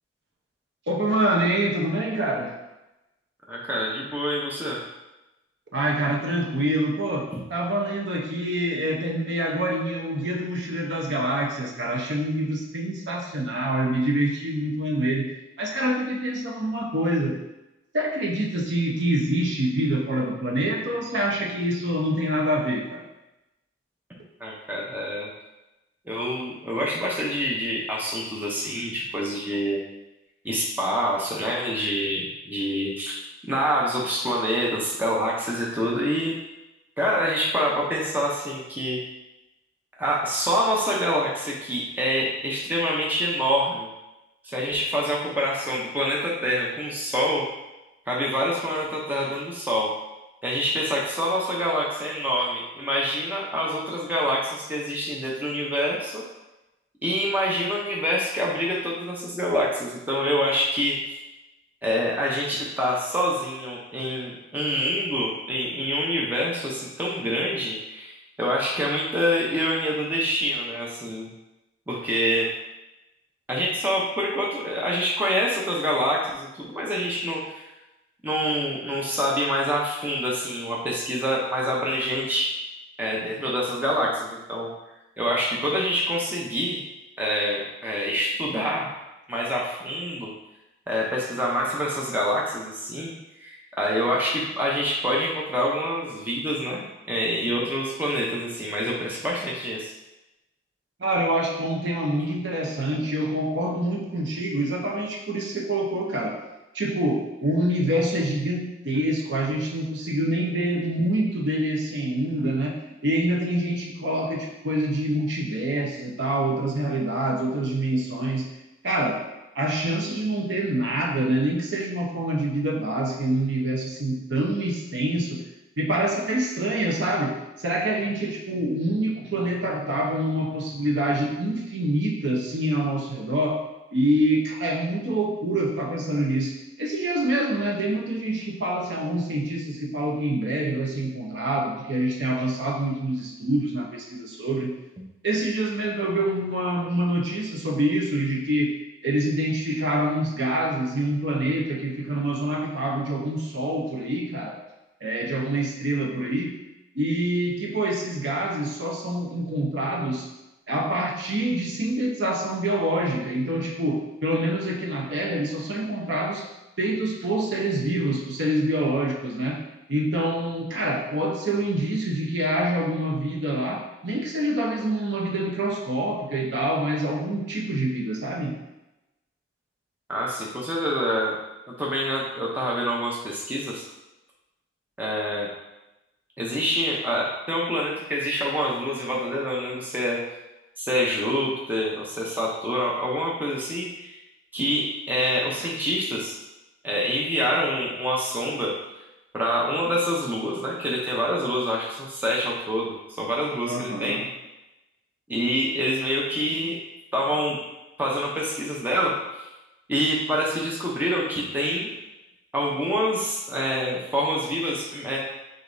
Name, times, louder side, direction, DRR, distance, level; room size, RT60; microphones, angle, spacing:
voice 1, 0.9-2.5 5.7-15.3 15.6-17.4 17.9-23.0 101.0-106.4 106.7-112.8 113.0-118.5 118.8-119.2 119.5-125.4 125.8-133.6 133.9-144.7 145.2-148.7 149.0-154.6 155.0-156.5 156.9-160.3 160.7-166.4 166.8-169.6 169.9-178.6 203.7-204.3, right 1 dB, 90° right, 0 dB, 0.9 m, -26 dB
voice 2, 3.5-4.8 24.4-25.3 26.1-29.8 30.4-33.2 33.4-36.3 37.0-39.0 40.0-43.9 44.4-47.4 48.1-49.9 50.4-56.2 57.0-61.0 61.8-71.3 71.9-72.5 73.5-77.6 78.2-82.5 83.0-84.7 85.2-86.8 87.2-88.9 89.3-90.3 90.9-93.1 93.4-99.9 180.1-181.4 181.8-183.8 185.0-185.5 186.4-190.2 190.8-194.2 194.5-196.4 196.8-198.7 199.3-204.2 205.3-206.8 207.1-207.6 208.0-209.5 209.9-211.9 212.5-215.2, equal, 10° right, -4 dB, 0.7 m, -26 dB
5.0 x 4.0 x 2.6 m, 0.96 s
head